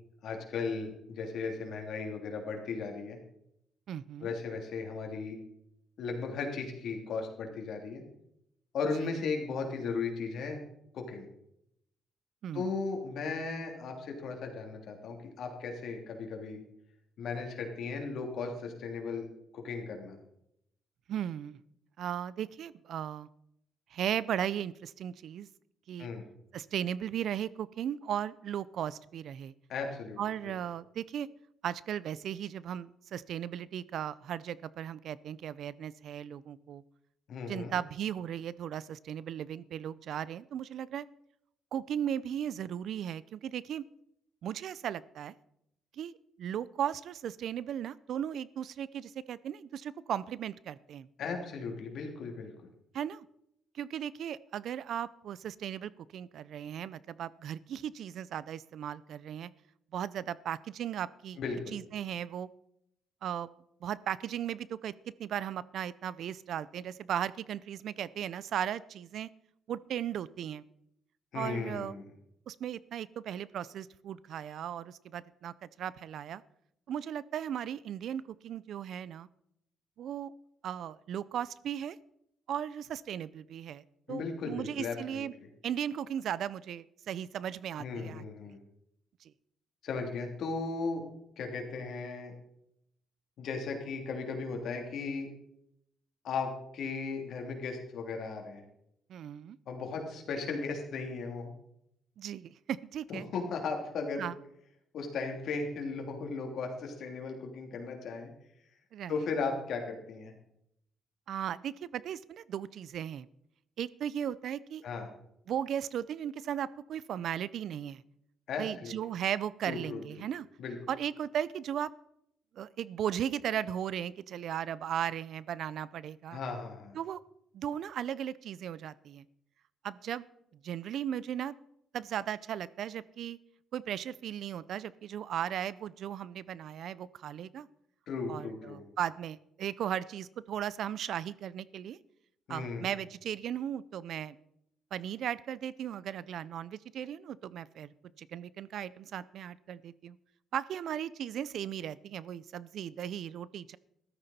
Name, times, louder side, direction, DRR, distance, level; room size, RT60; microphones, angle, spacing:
voice 1, 0.2-3.2 4.2-5.4 6.0-8.0 8.7-10.6 10.9-11.3 12.5-16.6 17.2-19.3 19.5-20.2 26.0-26.2 29.7-30.2 37.3-37.7 51.2-52.7 61.4-61.7 71.3-72.0 84.1-85.2 87.8-88.6 89.8-91.0 91.4-92.3 93.4-95.3 96.2-98.6 99.7-101.5 103.1-104.3 104.9-108.3 109.1-110.3 114.8-115.1 118.5-118.9 119.6-120.3 120.6-120.8 126.3-127.0 138.1-138.8 142.5-142.9, left 4 dB, 70° left, 3 dB, 3.1 m, -36 dB
voice 2, 3.9-4.3 9.0-9.2 12.4-12.6 21.1-21.6 22.0-23.3 23.9-25.5 25.9-26.1 26.5-29.5 30.2-31.3 31.6-36.8 37.5-41.1 41.7-43.8 44.4-45.3 45.9-46.1 46.4-51.1 52.9-53.3 53.7-59.5 59.9-61.4 61.7-62.5 63.2-63.5 63.8-64.9 65.2-69.3 69.7-70.6 71.3-72.0 72.5-76.4 76.9-79.3 80.0-80.3 80.6-82.0 82.5-85.3 85.6-88.5 89.2-89.3 99.1-99.6 102.2-103.3 104.2-104.3 108.9-109.3 111.3-113.3 113.8-114.9 115.5-118.0 118.6-120.5 120.9-121.9 122.5-126.4 126.9-127.2 127.5-129.2 129.8-130.3 130.6-131.5 131.9-133.4 133.7-137.7 138.3-142.0 142.5-144.4 144.9-150.2 150.5-153.8, right 9 dB, 70° right, 19 dB, 0.5 m, -36 dB
14.5 x 13.0 x 4.3 m, 0.77 s
cardioid pair, 90°, 0 cm